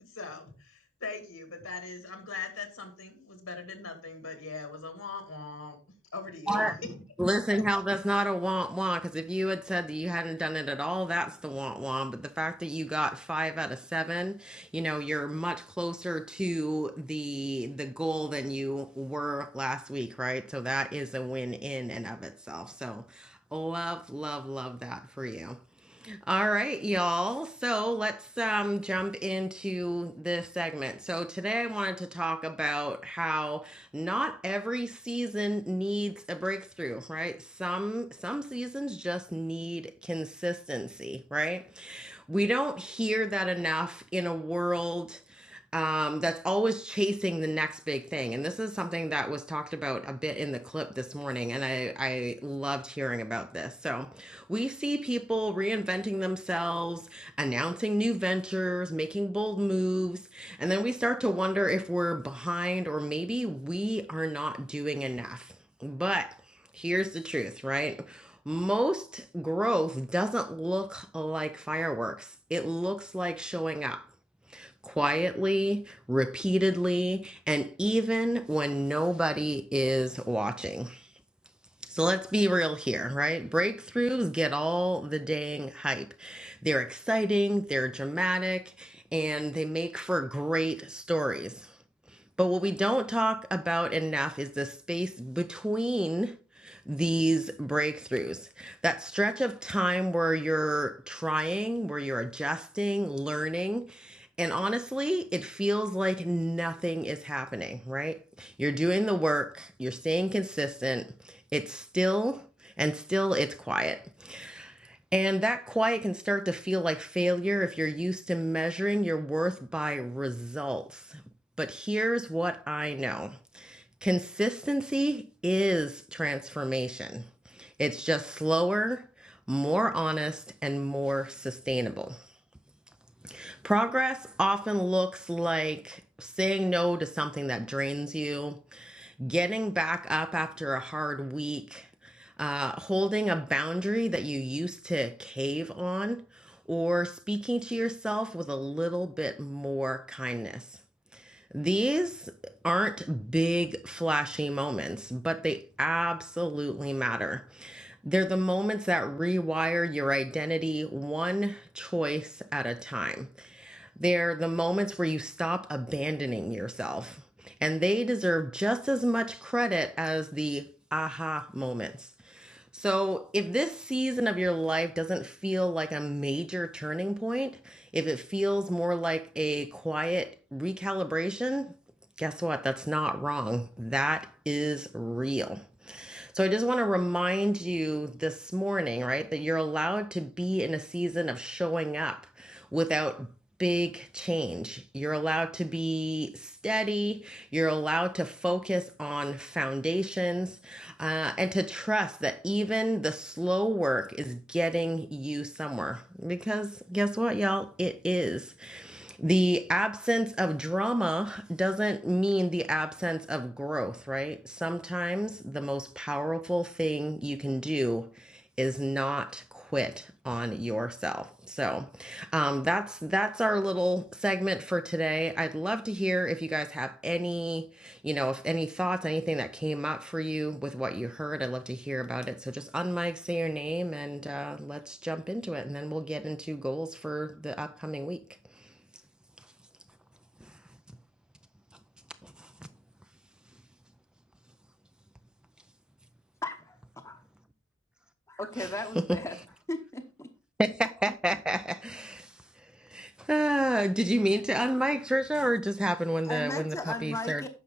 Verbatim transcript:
So, thank you, but that is I'm glad that something was better than nothing, but yeah, it was a womp womp. Over to you. Listen, hell, that's not a womp womp, because if you had said that you hadn't done it at all, that's the womp womp. But the fact that you got five out of seven, you know, you're much closer to the the goal than you were last week, right? So that is a win in and of itself. So love, love, love that for you. All right, y'all. So let's um, jump into this segment. So today I wanted to talk about how not every season needs a breakthrough, right? Some some seasons just need consistency, right? We don't hear that enough in a world um, that's always chasing the next big thing. And this is something that was talked about a bit in the clip this morning, and I, I loved hearing about this. So we see people reinventing themselves, announcing new ventures, making bold moves, and then we start to wonder if we're behind or maybe we are not doing enough. But here's the truth, right? Most growth doesn't look like fireworks. It looks like showing up quietly, repeatedly, and even when nobody is watching. So let's be real here, right? Breakthroughs get all the dang hype. They're exciting, they're dramatic, and they make for great stories. But what we don't talk about enough is the space between these breakthroughs, that stretch of time where you're trying, where you're adjusting, learning, and honestly, it feels like nothing is happening, right? You're doing the work, you're staying consistent, it's still, and still it's quiet. And that quiet can start to feel like failure if you're used to measuring your worth by results. But here's what I know. Consistency is transformation. It's just slower, more honest, and more sustainable. Progress often looks like saying no to something that drains you, getting back up after a hard week, uh, holding a boundary that you used to cave on, or speaking to yourself with a little bit more kindness. These aren't big, flashy moments, but they absolutely matter. They're the moments that rewire your identity one choice at a time. They're the moments where you stop abandoning yourself, and they deserve just as much credit as the aha moments. So if this season of your life doesn't feel like a major turning point, if it feels more like a quiet recalibration, guess what? That's not wrong. That is real. So I just want to remind you this morning, right, that you're allowed to be in a season of showing up without big change. You're allowed to be steady. You're allowed to focus on foundations uh, and to trust that even the slow work is getting you somewhere. Because guess what, y'all? It is. The absence of drama doesn't mean the absence of growth, right? Sometimes the most powerful thing you can do is not quit on yourself. So um, that's that's our little segment for today. I'd love to hear if you guys have any, you know, if any thoughts, anything that came up for you with what you heard. I'd love to hear about it. So just unmic, say your name, and uh, let's jump into it. And then we'll get into goals for the upcoming week. Okay, that was bad. Uh, did you mean to unmic, Trisha, or it just happened when I the when meant the to puppy unmic started? it.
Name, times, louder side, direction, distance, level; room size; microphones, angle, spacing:
voice 1, 0.0-5.8 6.1-7.0, left 4 dB, 90° left, 2.5 m, -40 dB
voice 2, 7.2-9.0 9.3-12.1 12.4-14.3 14.7-17.7 18.0-22.1 22.8-22.9 23.5-24.7 25.2-25.3 26.3-28.1 28.4-33.6 33.9-36.1 36.4-37.3 37.6-39.8 40.1-41.6 42.3-43.9 44.1-45.0 45.7-50.8 51.1-54.0 54.5-57.0 57.4-60.1 60.6-62.2 62.5-65.2 66.0-66.2 66.8-67.9 68.5-69.0 69.5-70.9 71.2-72.1 72.5-74.0 75.0-75.8 76.1-77.2 77.5-80.5 82.0-86.0 86.7-88.6 89.1-90.7 91.1-91.4 92.4-95.1 95.6-96.3 97.0-98.3 98.8-100.9 101.2-103.8 104.4-105.2 105.6-108.1 108.6-109.5 109.8-111.0 111.5-111.6 112.0-112.3 112.8-113.9 115.1-120.8 121.9-123.3 124.1-125.2 125.4-125.9 126.2-126.9 127.8-129.0 129.5-130.3 130.6-131.2 131.7-131.9 133.7-135.8 136.4-138.5 139.2-141.6 142.4-145.1 145.4-146.2 146.7-149.3 149.6-150.5 151.5-152.1 152.6-153.7 154.0-155.0 155.3-157.4 158.1-161.5 161.9-162.2 162.5-163.1 164.0-167.0 167.6-169.2 169.5-170.6 170.9-171.9 172.8-177.5 178.0-180.2 180.5-181.6 182.2-183.6 183.9-184.2 184.5-185.5 186.4-192.1 192.7-193.1 193.6-193.9 194.3-194.6 195.0-196.3 196.6-197.1 197.5-198.1 198.4-200.5 201.0-204.0 204.5-205.9 206.2-206.7 206.9-208.4 209.2-211.3 211.6-214.3 214.6-215.3 215.6-215.8 216.1-218.0 218.6-219.2 219.7-219.9 220.3-221.2 221.6-221.8 222.3-222.8 223.1-227.6 228.1-230.5 230.8-231.6 231.9-232.2 232.7-234.8 235.1-238.2 250.6-250.7 251.0-251.6 253.3-256.7 257.0-257.4, right 1 dB, 5° right, 0.3 m, -29 dB
voice 3, 246.4-246.8 247.0-247.2 248.3-249.4 249.7-250.3 256.2-257.5, left 2 dB, 15° left, 0.8 m, -36 dB
10.0 x 6.3 x 3.9 m
head